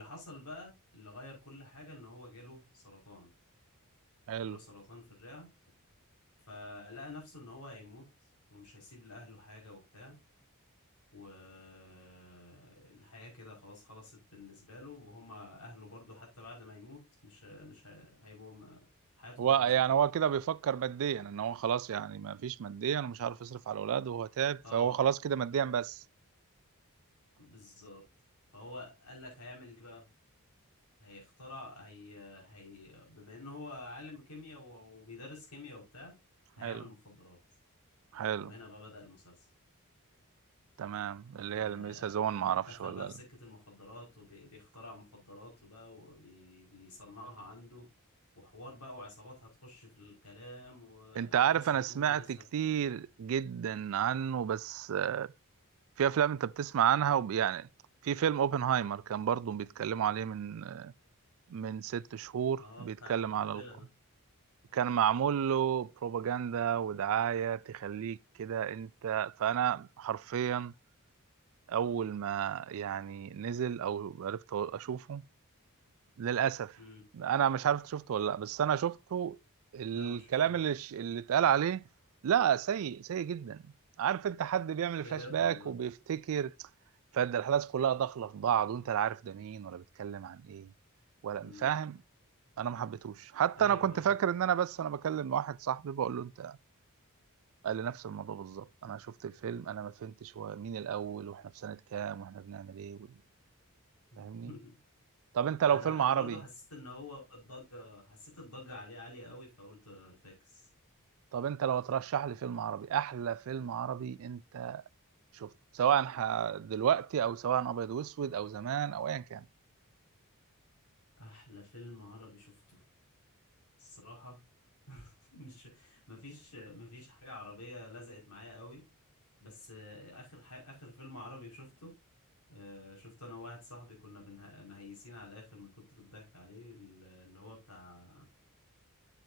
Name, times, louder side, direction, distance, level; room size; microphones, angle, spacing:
voice 1, 0.0-3.3 4.4-5.5 6.5-8.1 8.5-10.2 11.1-18.9 19.2-20.0 24.6-25.0 27.4-28.0 28.5-30.1 31.0-36.2 36.6-37.4 38.4-39.5 41.5-47.9 48.4-52.3 52.6-52.8 62.6-63.9 76.8-77.0 79.9-80.6 85.0-85.7 91.4-91.7 93.6-94.2 104.1-104.8 105.7-110.7 121.2-122.8 123.8-124.4 124.9-128.8 129.4-132.0 132.5-138.2, left 2 dB, 85° left, 5.4 m, -49 dB
voice 2, 19.4-26.0 36.6-36.8 38.1-38.5 40.8-43.1 51.2-55.3 56.0-57.7 58.0-60.9 61.5-63.6 64.7-70.7 71.7-75.2 76.2-76.7 77.1-79.4 79.7-81.8 82.2-83.6 84.0-86.5 87.1-90.7 91.2-92.0 92.6-96.6 97.6-103.1 104.2-104.5 105.3-106.4 111.3-114.8 115.4-115.5 115.7-119.4, right 9 dB, 65° right, 0.4 m, -31 dB
8.9 x 8.0 x 2.7 m
head